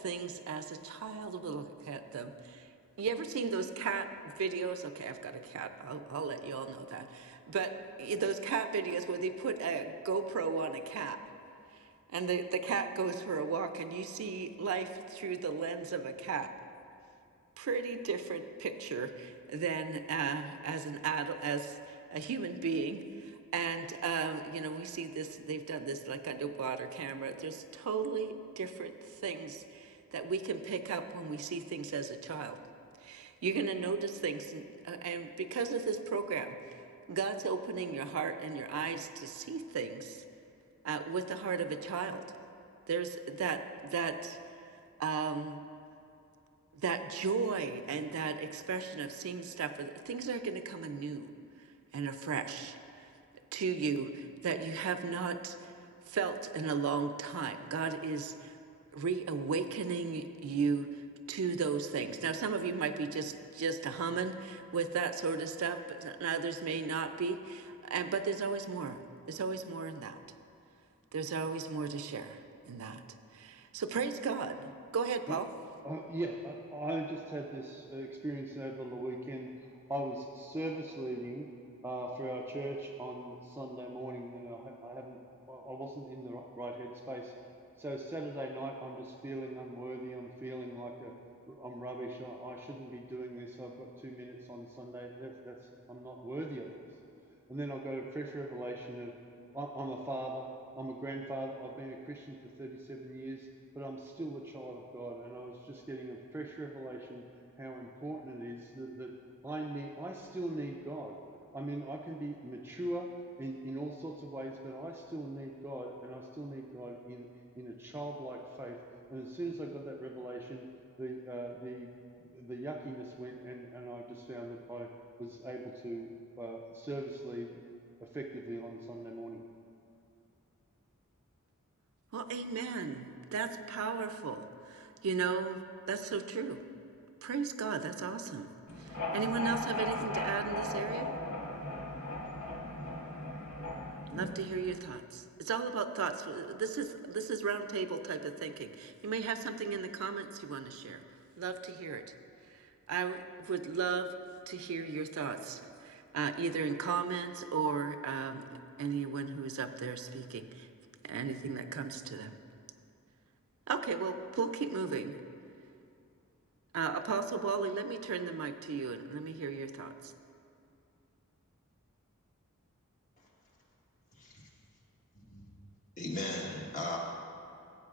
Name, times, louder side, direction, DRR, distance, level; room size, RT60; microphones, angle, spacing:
voice 1, 0.0-2.7 3.0-7.7 8.0-11.2 11.7-11.8 12.1-16.5 17.6-32.6 33.0-36.6 37.1-40.2 40.8-42.2 42.9-44.4 45.0-45.6 46.8-51.3 51.9-52.8 53.5-55.7 56.1-58.6 58.9-70.2 71.1-72.4 72.7-73.0 73.3-75.5 132.1-135.6 135.9-136.6 137.2-138.5 138.8-141.1 144.1-151.0 151.4-152.0 152.6-154.1 154.5-160.7 161.0-162.3 163.7-165.1 166.7-170.1, right 5 dB, 75° right, 9 dB, 0.4 m, -35 dB
voice 2, 75.8-81.5 81.8-87.3 87.8-91.1 91.5-96.9 97.5-99.1 99.5-103.5 103.7-107.3 107.6-109.2 109.4-111.2 111.5-113.1 113.4-118.8 119.1-120.7 121.0-121.9 122.2-124.9 125.2-127.6 128.0-129.4, right 1 dB, 10° right, 0 dB, 0.4 m, -41 dB
sound 1, 138.7-144.7, left 1 dB, 80° left, 1.5 m, -38 dB
voice 3, 176.0-177.0, left 1 dB, 35° left, -2 dB, 1.3 m, -37 dB
14.5 x 8.3 x 2.4 m, 2.6 s
head